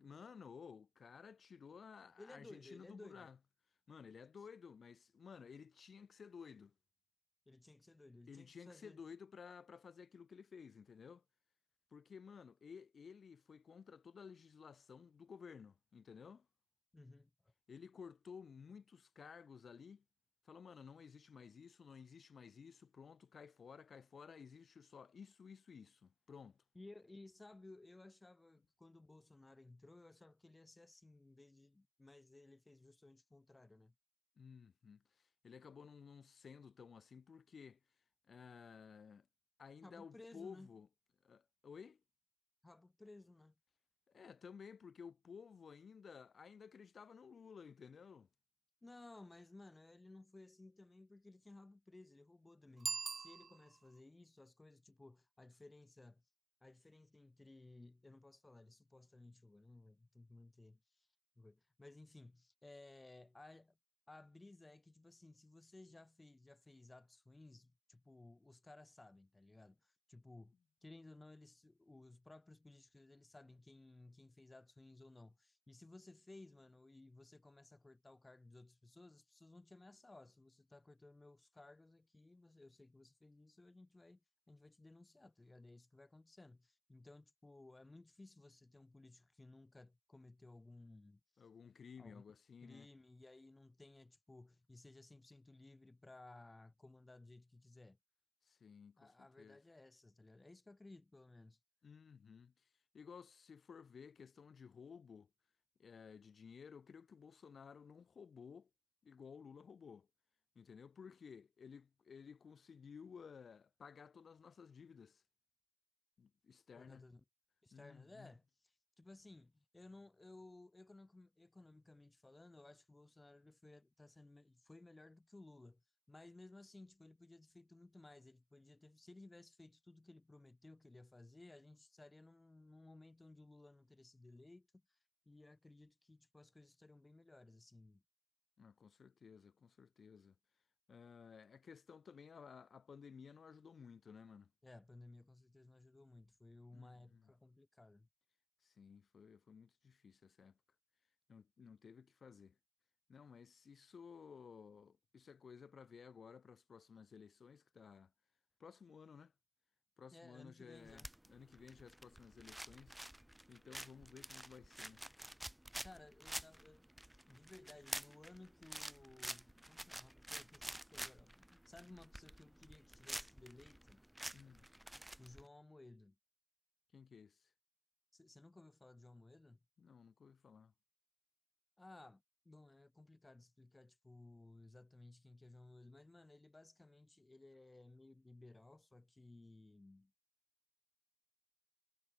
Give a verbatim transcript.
Mano, ô, o cara tirou a Ele a é doido, Argentina ele é do doido. buraco. Mano, ele é doido, mas, mano, ele tinha que ser doido. Ele tinha que ser doido, ele Ele tinha que tinha que ser fazer. doido pra, pra fazer aquilo que ele fez, entendeu? Porque, mano, e- ele foi contra toda a legislação do governo, entendeu? Uhum. Ele cortou muitos cargos ali. Falou, mano, não existe mais isso, não existe mais isso, pronto, cai fora, cai fora, existe só isso, isso, isso. Pronto. E, eu- e sabe, eu eu achava que quando o Bolsonaro entrou, eu achava que ele ia ser assim, em vez de. Mas ele fez justamente o contrário, né? Uhum. Ele acabou não, não sendo tão assim porque eh, ainda Rabo o preso, né? povo. eh, oi? Rabo preso, né? É, também, porque o povo ainda, ainda acreditava no Lula, entendeu? Não, mas, mano, ele não foi assim também porque ele tinha rabo preso, ele roubou também. Se ele começa a fazer isso, as coisas, tipo, a diferença, a diferença entre, eu não posso falar, ele supostamente roubou, né? Tem que manter. Mas, enfim, é, a, a brisa é que, tipo assim, se você já fez, já fez atos ruins, tipo, os caras sabem, tá ligado? Tipo, querendo ou não, eles, os próprios políticos, eles sabem quem, quem fez atos ruins ou não. E se você fez, mano, e você começa a cortar o cargo de outras pessoas, as pessoas vão te ameaçar, ó, se você tá cortando meus cargos aqui, você, eu sei que você fez isso, a gente vai, a gente vai te denunciar, tá ligado? É isso que vai acontecendo. Então, tipo, é muito difícil você ter um político que nunca cometeu algum, Algum crime, algum algo assim, né? crime, e aí não tenha, tipo, e seja cem por cento livre para comandar do jeito que quiser. Sim, com A, a certeza. verdade é essa, tá ligado? É isso que eu acredito, pelo menos. Uhum. Igual se for ver questão de roubo é, de dinheiro, eu creio que o Bolsonaro não roubou igual o Lula roubou. Entendeu? Porque ele, ele conseguiu é, pagar todas as nossas dívidas externas. Pagando externas, Uhum. é. Tipo assim, eu não, eu, economic- economicamente falando, eu acho que o Bolsonaro ele foi, tá sendo, me- foi melhor do que o Lula. Mas mesmo assim, tipo, ele podia ter feito muito mais. Ele podia ter, se ele tivesse feito tudo que ele prometeu que ele ia fazer, a gente estaria num, num momento onde o Lula não teria sido eleito. E acredito que, tipo, as coisas estariam bem melhores, assim. Ah, com certeza, com certeza. É, a questão também, a, a pandemia não ajudou muito, né, mano? É, a pandemia com certeza não ajudou muito. Foi uma época Uhum. complicada. Sim, foi, foi muito difícil essa época. Não, não teve o que fazer. Não, mas isso, isso é coisa para ver agora para as próximas eleições, que tá próximo ano, né? Próximo É, ano ano que já vem já. é, ano que vem já é as próximas eleições. Então vamos ver como vai ser, né? Cara, eu tava. eu- de verdade, no ano que o. Como que é o nome? Pô, eu esqueci agora. Sabe uma pessoa que eu queria que tivesse sido eleita? Hum, O João Amoedo. quem que é esse? Você nunca ouviu falar de João Amoedo? Não, nunca ouvi falar. Ah, bom, é complicado explicar, tipo, exatamente quem que é João Amoedo. Mas, mano, ele basicamente ele é meio liberal, só que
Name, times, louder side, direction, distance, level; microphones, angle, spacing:
voice 1, 0.0-3.4 3.9-6.7 8.3-11.2 11.9-16.5 17.7-20.0 20.4-26.6 34.4-35.0 35.4-37.8 38.3-39.3 39.6-40.9 41.2-42.0 44.1-48.3 91.4-92.9 98.4-99.1 99.4-99.6 101.8-102.5 102.9-105.3 105.8-108.7 109.0-110.1 110.5-115.2 116.2-117.1 117.7-118.3 138.6-140.3 140.9-144.5 146.7-147.2 148.6-150.5 151.3-152.5 153.1-158.1 158.6-159.3 160.0-163.0 163.5-165.0 174.3-174.7 176.9-177.4 179.8-180.7, left 6 dB, 45° left, 3.1 m, -56 dB
voice 2, 2.2-3.3 4.3-4.5 7.5-9.1 16.9-17.5 26.7-33.9 39.8-40.7 42.6-43.5 48.8-56.2 56.6-61.1 61.4-63.8 64.1-70.5 70.8-84.2 84.5-91.5 92.0-92.2 92.6-98.0 99.0-101.6 116.8-117.2 117.6-138.0 144.6-148.1 160.1-161.1 165.8-166.8 167.3-174.0 175.2-176.2 178.1-179.6 181.8-190.1, left 2 dB, 15° left, 2.1 m, -59 dB
Bicycle bell, 52.8-54.0, right 5 dB, 40° right, 0.8 m, -43 dB
sound 1, 160.8-175.4, equal, 5° right, 0.5 m, -49 dB
cardioid pair, 90°, 0 cm